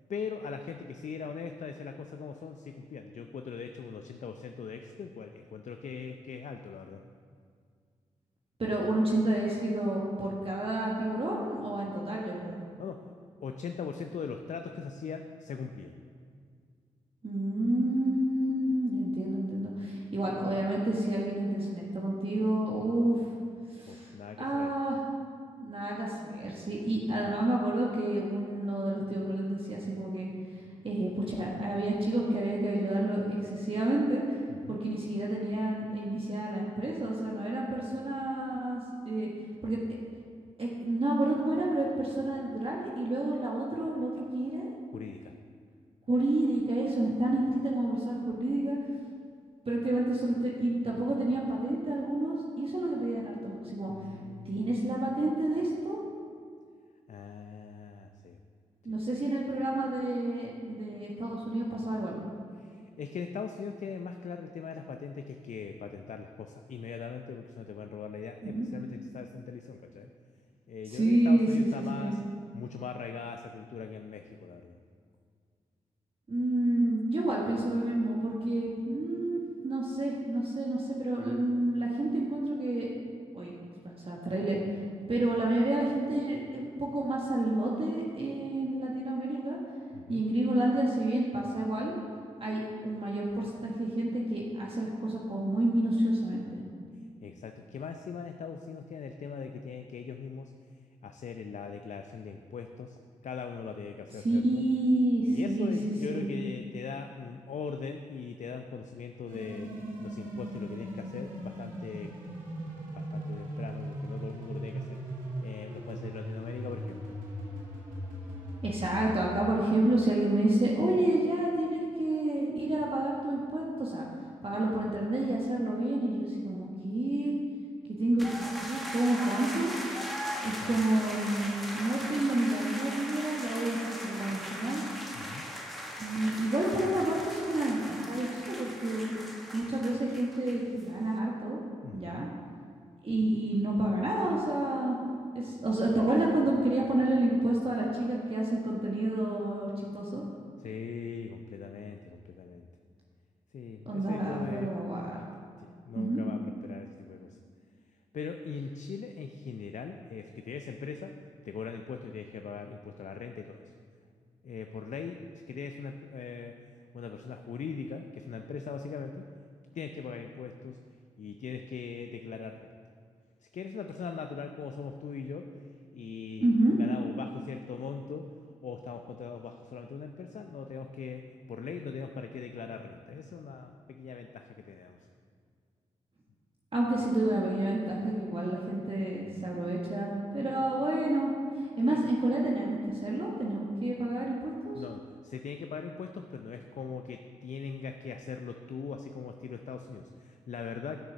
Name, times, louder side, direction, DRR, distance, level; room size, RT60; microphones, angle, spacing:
voice 1, 0.1-7.0 12.8-13.0 13.4-16.0 23.9-24.7 34.5-34.8 44.9-45.3 53.9-54.9 57.1-58.4 62.6-70.1 70.7-72.2 72.5-74.7 89.9-90.2 97.2-100.5 101.0-103.0 103.2-104.6 105.3-109.7 110.0-112.1 112.9-115.0 115.4-117.2 130.4-130.8 135.1-135.4 141.8-142.3 150.6-152.7 153.5-154.7 155.6-157.4 158.1-161.1 161.4-163.7 164.4-166.5 166.9-169.2 169.7-170.8 171.2-172.7 173.5-175.5 175.9-178.3 178.6-185.0 191.8-192.0 194.7-201.0, left 5 dB, 65° left, 6 dB, 0.6 m, -40 dB
voice 2, 8.6-12.6 17.2-23.3 23.7-24.1 24.4-25.0 25.6-34.4 34.7-39.3 39.6-39.8 40.6-44.7 46.1-48.8 49.6-54.1 54.4-56.0 58.8-62.2 68.4-68.7 70.9-72.2 76.3-82.9 83.3-83.5 84.0-84.6 85.1-89.6 90.1-91.9 92.4-96.6 104.2-105.7 106.1-106.2 118.6-124.1 124.4-127.4 128.0-129.8 130.4-134.8 136.0-139.1 139.5-141.6 141.9-142.3 143.0-145.0 145.3-150.2 153.8-155.2 155.9-156.2 176.4-176.8 186.7-194.8, right 1 dB, 45° right, -3 dB, 1.6 m, -29 dB
sound 1, 109.3-119.3, right 1 dB, 90° right, 2.2 m, -39 dB
sound 2, 128.2-140.9, equal, ahead, 1.8 m, -39 dB
10.5 x 6.3 x 6.5 m, 2.1 s
supercardioid pair, 45°, 13 cm